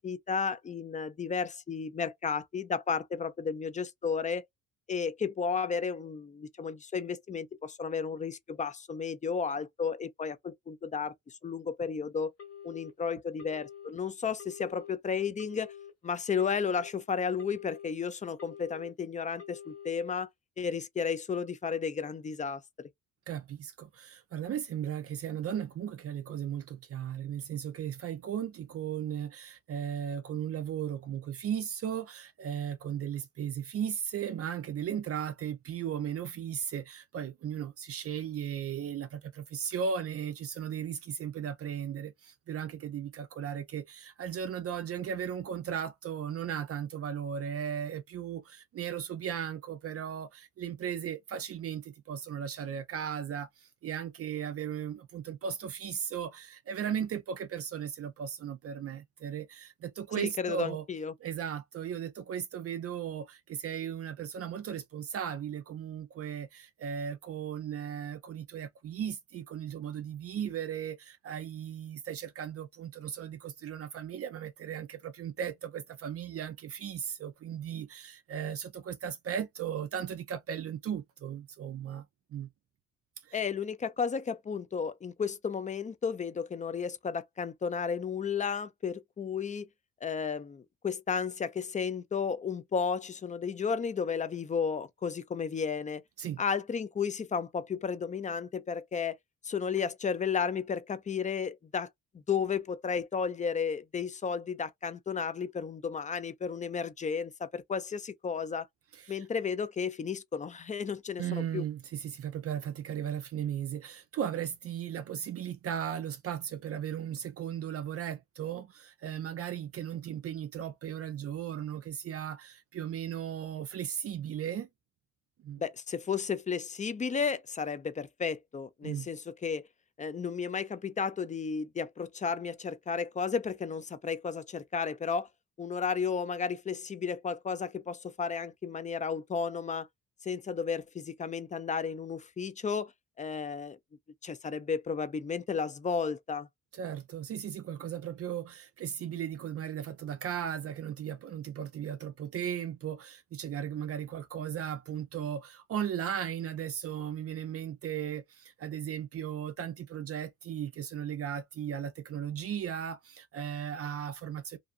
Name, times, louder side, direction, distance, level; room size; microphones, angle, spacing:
voice 1, 0.0-4.5 4.9-12.3 12.6-15.7 16.0-20.3 20.6-22.6 60.2-61.1 83.3-89.7 90.0-96.0 96.4-99.2 99.4-101.9 102.1-108.7 109.1-111.6 125.6-129.7 130.0-135.3 135.6-139.9 140.2-142.9 143.2-143.8 144.2-146.5, left 6 dB, 25° left, 0.4 m, -33 dB
Telephone, 12.4-12.9 13.4-13.9 14.4-14.9 15.4-15.9 16.4-16.9 17.4-17.9 18.4-18.9 19.4-19.9, left 9 dB, 50° left, 1.6 m, -47 dB
voice 2, 23.3-60.8 61.2-82.0 82.3-82.5 83.2-83.4 96.2-96.4 108.9-109.2 111.2-124.7 125.4-125.6 128.8-129.1 146.7-164.6, right 9 dB, 50° right, 0.5 m, -36 dB
2.6 x 2.4 x 2.5 m
cardioid pair, 90°, 30 cm